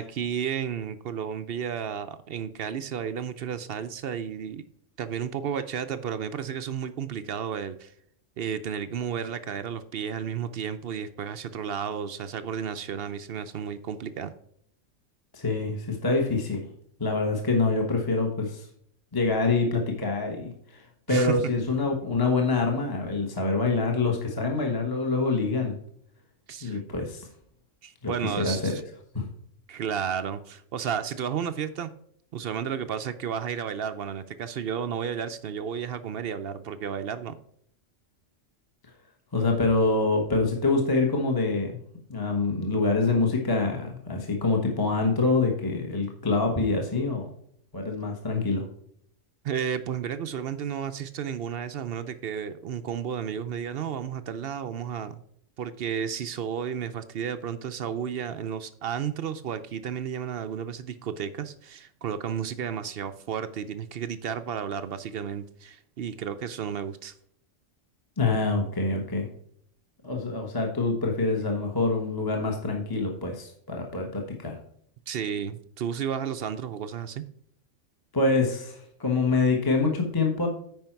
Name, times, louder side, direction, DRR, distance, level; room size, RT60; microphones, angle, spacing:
voice 1, 0.0-4.6 5.0-7.9 8.4-14.3 21.1-21.4 26.5-26.8 27.8-28.8 29.7-31.9 32.3-37.3 49.4-55.2 55.6-67.1 75.1-77.2, right 8 dB, 60° right, 11 dB, 0.7 m, -32 dB
voice 2, 15.3-16.7 17.0-18.7 19.1-25.7 26.6-27.3 28.0-28.8 29.1-29.3 39.3-41.8 42.1-47.3 47.7-48.6 68.2-69.3 70.0-74.5 78.1-80.5, left 3 dB, 20° left, 1 dB, 1.1 m, -26 dB
9.2 x 5.2 x 4.5 m, 0.68 s
omnidirectional pair, 1.3 m